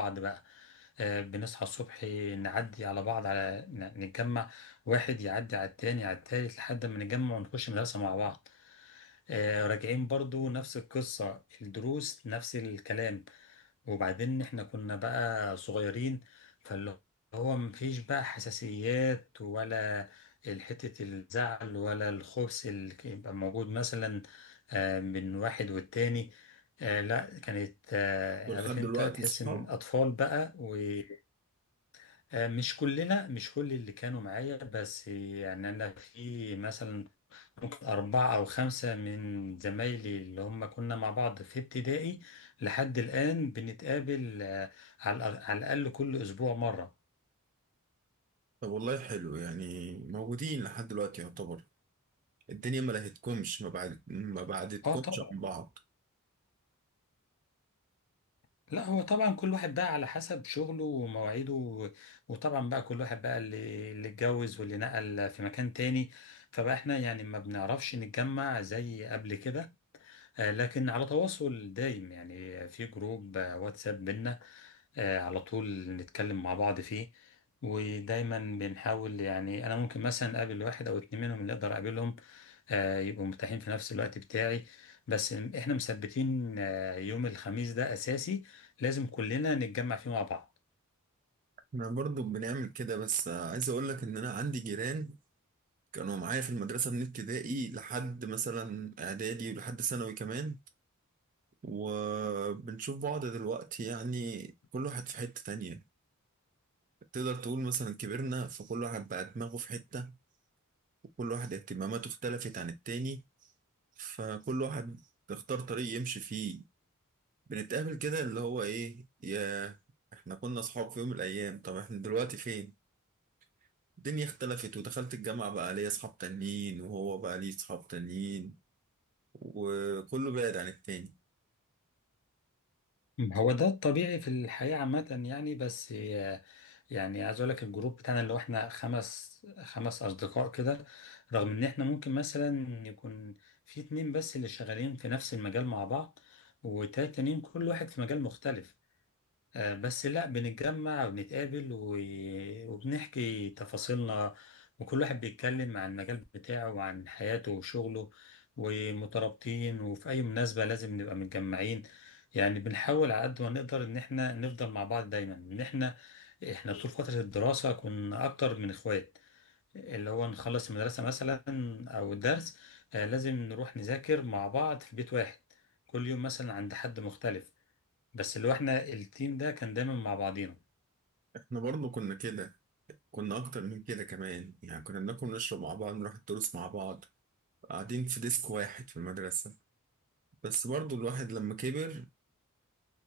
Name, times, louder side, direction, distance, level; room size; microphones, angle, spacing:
voice 1, 0.0-8.4 8.6-17.0 17.3-31.2 32.0-46.9 54.8-55.3 58.7-69.7 70.0-77.1 77.6-90.5 133.2-143.3 143.7-148.7 149.5-169.1 169.7-175.4 175.9-177.4 178.1-180.6, left 5 dB, 60° left, 0.4 m, -34 dB
voice 2, 28.5-29.7 48.6-51.6 52.5-55.7 91.7-95.2 95.9-100.6 101.6-105.8 107.1-110.2 111.2-113.2 114.0-115.0 115.3-116.6 117.5-119.8 120.1-122.7 124.0-128.5 129.4-131.1 181.5-182.5 183.1-187.1 187.7-189.5 190.4-192.1, right 5 dB, 35° right, 0.4 m, -36 dB
2.2 x 2.2 x 2.8 m
head